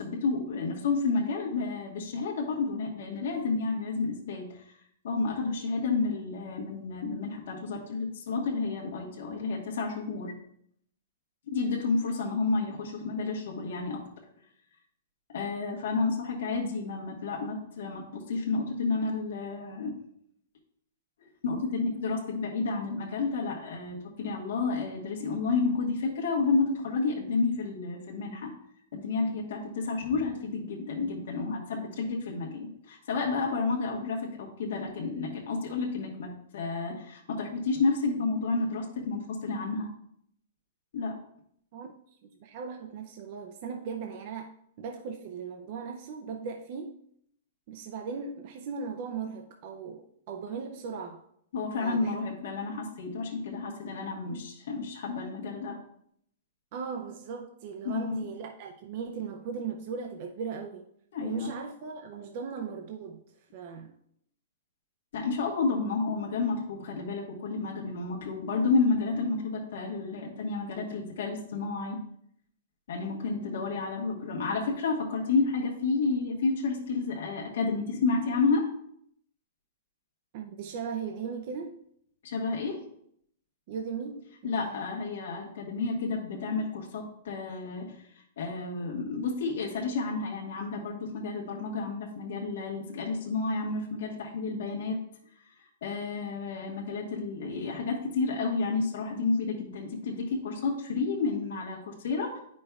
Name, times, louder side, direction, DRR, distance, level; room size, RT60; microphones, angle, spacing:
voice 1, 0.0-4.6 5.0-10.3 11.5-14.0 15.3-19.9 21.4-28.5 28.9-39.9 40.9-41.2 51.5-55.8 57.8-58.1 61.1-61.5 65.1-72.0 72.9-78.7 82.2-82.8 84.4-87.9 88.4-95.0 95.8-102.4, left 4 dB, 60° left, -2 dB, 1.2 m, -30 dB
voice 2, 42.2-47.0 47.7-51.2 51.8-52.2 56.7-60.9 61.2-63.2 63.5-63.9 80.3-81.8 83.7-84.9, right 6 dB, 35° right, 3 dB, 0.4 m, -38 dB
9.4 x 5.2 x 2.3 m, 0.69 s
hypercardioid pair, 175°, 0 cm